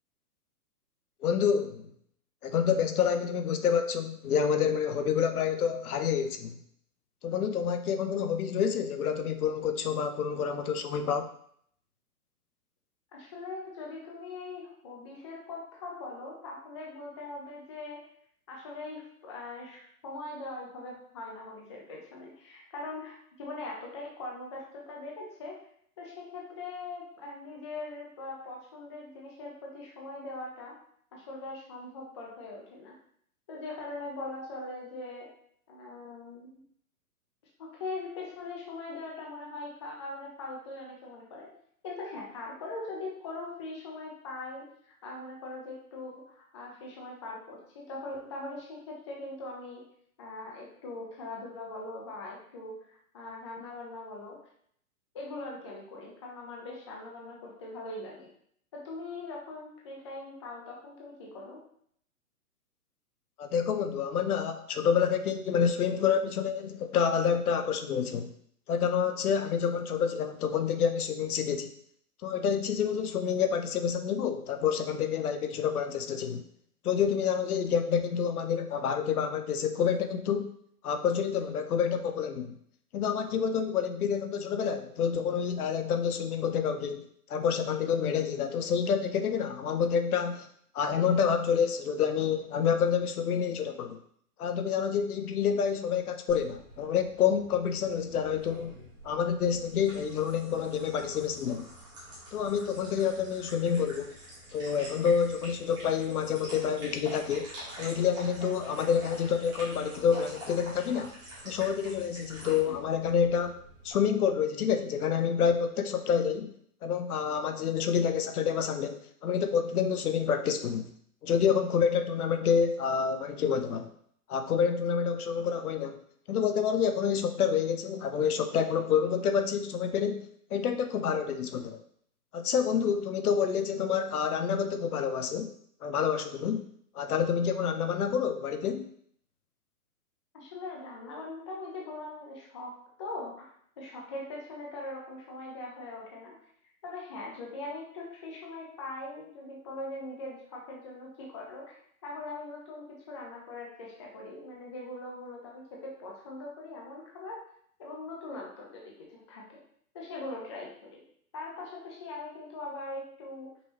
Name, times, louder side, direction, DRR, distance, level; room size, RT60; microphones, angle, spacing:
voice 1, 1.2-1.8 2.4-6.6 7.2-11.3 63.4-68.3 68.7-71.7 72.2-76.4 76.8-80.5 80.8-82.5 82.9-90.5 90.7-94.0 94.4-98.8 99.0-101.7 102.3-104.2 104.5-107.5 107.8-111.1 111.4-113.6 113.8-116.5 116.8-120.9 121.2-123.9 124.3-126.0 126.3-131.8 132.3-135.5 135.8-136.7 136.9-138.9, left 7 dB, 70° left, 8 dB, 0.7 m, -28 dB
voice 2, 13.1-18.0 18.5-25.6 26.0-30.7 31.1-33.0 33.5-35.3 35.7-36.5 37.6-41.5 41.8-49.8 50.2-54.4 55.1-58.3 58.7-61.6 112.6-112.8 140.3-142.7 143.0-143.5 143.8-146.4 146.8-151.8 152.0-157.4 157.8-159.6 159.9-161.0 161.3-163.5, left 2 dB, 20° left, -2 dB, 0.5 m, -41 dB
sound 1, 96.3-113.9, right 1 dB, 10° right, 1.2 m, -47 dB
5.3 x 3.0 x 2.9 m, 0.64 s
hypercardioid pair, 150°, 46 cm